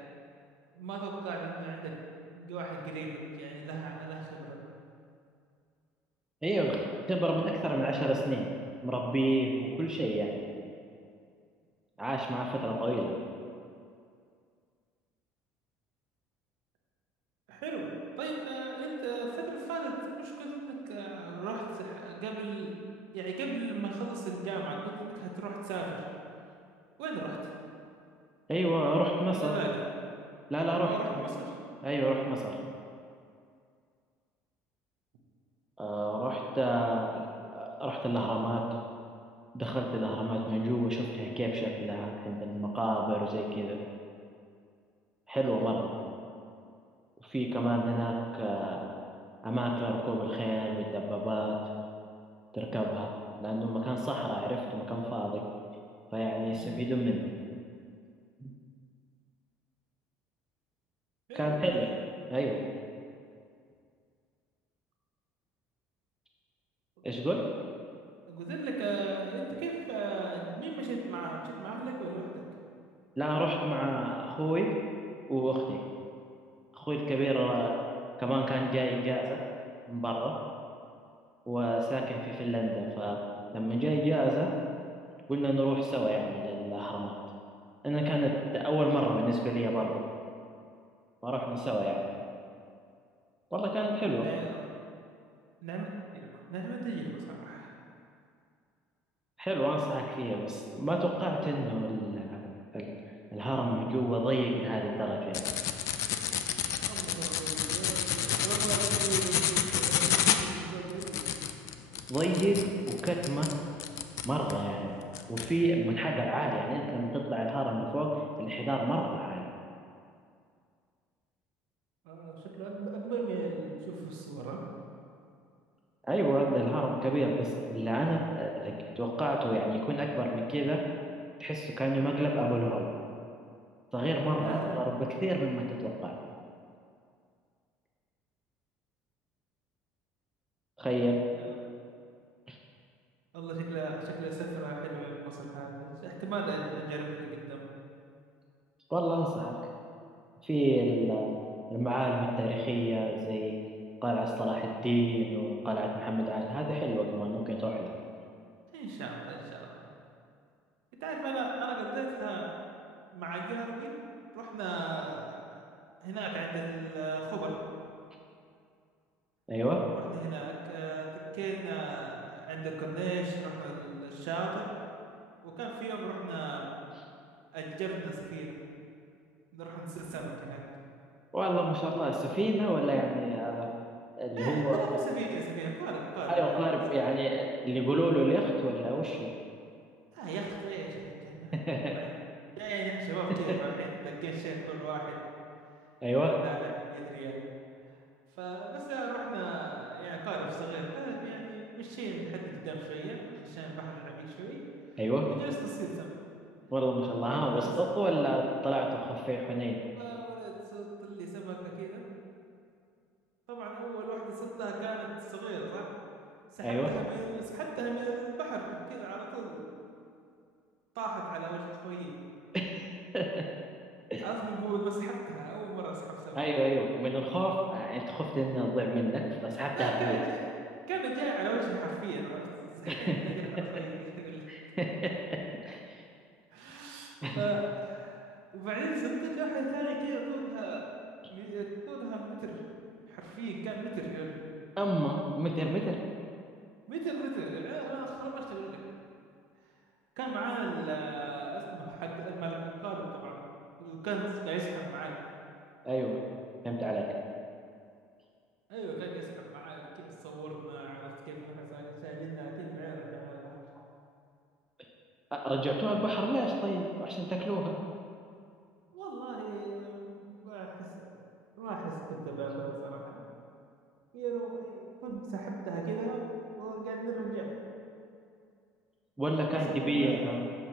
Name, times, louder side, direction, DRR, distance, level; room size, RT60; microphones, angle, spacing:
voice 1, 0.7-2.0 2.3-4.6 17.5-17.9 18.2-22.7 23.1-26.1 27.0-27.4 29.2-29.8 30.8-31.6 37.1-37.2 56.5-56.8 61.3-62.0 68.3-72.4 94.0-94.7 95.6-95.9 96.1-97.7 106.8-111.2 122.0-124.6 134.4-134.8 141.3-141.6 143.3-147.7 158.7-159.9 161.0-162.5 163.1-163.9 164.3-165.6 166.0-167.6 169.9-174.7 175.4-176.7 177.5-178.6 179.5-180.6 184.4-186.6 186.9-187.1 190.1-192.1 192.6-195.2 196.1-197.4 198.4-204.6 204.9-205.0 205.3-206.2 207.2-207.7 209.9-212.0 213.5-215.9 216.5-219.7 220.9-222.1 224.2-226.4 229.7-230.5 230.9-232.5 232.7-234.4 236.5-240.9 241.3-242.6 243.1-244.4 246.9-248.8 250.2-253.4 253.8-255.2 258.7-263.6 268.9-271.2 271.6-273.3 274.1-276.3 276.6-277.5 279.5-280.2, right 3 dB, 85° right, 1 dB, 0.9 m, -37 dB
voice 2, 6.4-6.8 7.1-8.5 8.8-10.4 12.0-13.1 28.5-29.5 30.5-31.2 31.8-32.6 35.8-37.1 37.5-38.6 39.5-43.8 45.3-45.9 47.2-48.9 49.4-51.6 52.5-53.1 53.4-55.4 56.1-57.3 58.4-58.5 61.3-61.9 62.3-62.6 67.0-67.4 73.2-74.7 75.3-75.8 76.7-77.7 78.2-79.4 79.9-80.3 81.5-83.2 83.5-84.5 85.3-87.2 87.8-90.0 91.2-92.1 93.5-94.3 99.4-102.5 102.7-102.9 103.3-105.4 112.1-113.5 114.2-114.9 115.3-119.5 126.0-130.8 131.4-132.9 133.9-136.1 140.8-141.2 142.5-142.6 148.9-149.5 150.4-151.3 151.7-153.6 154.0-158.0 169.5-169.8 181.3-183.7 184.2-185.0 186.3-189.3 191.5-192.0 193.5-193.6 196.0-196.4 205.0-205.3 206.7-209.8 216.6-216.9 222.5-222.7 223.1-223.5 224.1-224.3 226.4-230.2 232.9-233.2 234.5-235.4 235.6-236.0 237.2-237.4 244.8-246.0 255.8-256.2 256.6-257.0 263.8-263.9 265.3-267.7 279.2-280.4, right 1 dB, 10° right, -1 dB, 0.7 m, -30 dB
sound 1, 105.3-114.6 115.1-115.5, left 9 dB, 65° left, 0.4 m, -30 dB
7.6 x 5.0 x 2.9 m, 2.3 s
supercardioid pair, 90°, 6 cm